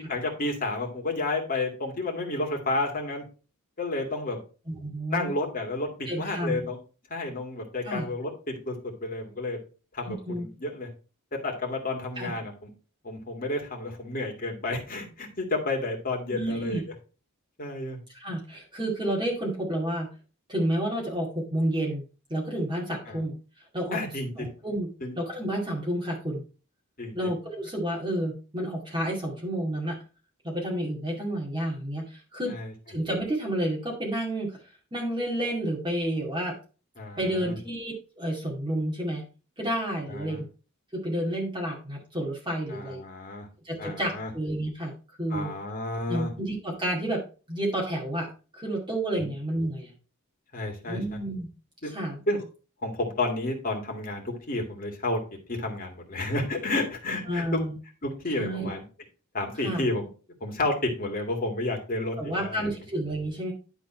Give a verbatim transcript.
หลังจากปี สาม อะ ผมก็ย้ายไปตรงที่มันไม่มีรถไฟฟ้าเสียงั้น ก็เลยต้องแบบอ๋อ นั่งรถอะ แล้วรถติเดดินทมากาง เลยตรง ใช่ ตรงแบบใจค่กลางเมืะ องรถติดสุด ๆ ไปเลย ผมก็เลยทำอือฮแบบคุณึ เยอะเลย แต่ตัดกลับมาตอนทคำ่งานะ อะ ผม ผม ผมไม่ได้ทำเลย ผมเหนื่อยเกินไป ที่จะไปไหนตอนเย็อืน อะไรอย่างเม งี้ย ใช่ครับ ค่ะ คือ คือเราได้ค้นพบแล้วว่า ถึงแม้ว่าเราจะออก หก โมงเย็น เราก็ถึงบ้าน สาม อา ทุ่ม เราออา อก ส จริง สอง ทุ่ม ๆ จริง เราก็ถึงบ้าน สาม ทุ่มค่ะคุณ จเราริง ๆ ก็เลยรู้สึกว่า เออ มันออกช้าไอ้ สอง ชั่วโมงนั้นน่ะ เราไปทำอย่างอื่นได้ตั้งหลายอย่าง อย่างเงี้ย คืใอชถ่ ึงๆ จะไม่ได้ทำอะไรเลย ก็ไปนั่ง นั่งเล่น ๆ หรือไปแบบว่า อไปเดินทา ี่ เอ่อ สวนลุม ใช่ไหม ก็ได้ หรืออะไร อา คือไปเดินเล่นตลาดนัด สวนรถไฟ หอรา ืออะไร จอา ตุจักร หรืออะไรอย่างเงี้ยค่ะ คือ อ๋เออ อ ดีกว่าการที่แบบยืนต่อแถวอะ ขึ้นรถตู้ อะไรอย่างเงี้ย มันเหนื่อยอะ ใช่ อืม ๆ ๆ ซึ่ง ค่ะ ซึ่งของผมตอนนี้ ตอนทำงานทุกที่ผมเลยเช่าติดที่ทำงานหมดเลย เออ ทุก ทุกทีใ่ช่ เลยประมาณ สี่ สามสคี่ ่ะ ที่ผม ผมเช่าติดหมดเลย เพราะผมไม่อยากเจอรถแบบว่อีกแาล้ใว กล้อะไรามถอย่างเงี้ย ึง ๆ อะไรอย่างงี้ใช่ไหม?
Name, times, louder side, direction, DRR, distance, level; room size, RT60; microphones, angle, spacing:
voice 1, 0.1-3.2 3.8-4.4 5.1-6.8 7.1-9.6 9.9-10.9 11.3-12.5 13.0-16.8 17.6-18.0 23.1-23.2 23.9-24.5 25.0-25.1 27.0-27.3 32.5-32.7 37.0-37.6 40.1-40.4 42.7-43.5 43.8-44.3 45.3-46.3 49.2-49.3 50.5-51.2 51.8-51.9 52.3-52.4 52.8-55.2 55.5-57.7 58.0-58.8 59.3-60.1 60.4-62.8, left 2 dB, 40° left, 1 dB, 2.1 m, -31 dB
voice 2, 4.7-5.3 6.1-6.6 7.8-8.0 10.0-10.5 12.2-12.3 16.3-16.8 18.1-20.1 20.5-22.0 22.3-23.4 23.7-24.0 24.4-24.9 25.2-26.4 27.1-30.0 30.4-32.5 32.9-34.6 34.9-36.5 37.2-39.2 39.6-40.4 40.9-43.0 43.6-44.9 45.2-45.5 46.1-47.2 47.5-48.3 48.5-49.9 50.9-51.5 51.8-52.2 57.3-57.7 58.4-58.7 59.6-59.9 62.2-63.5, right 1 dB, 20° right, -3 dB, 2.2 m, -30 dB
11.0 x 3.9 x 4.4 m, 0.35 s
head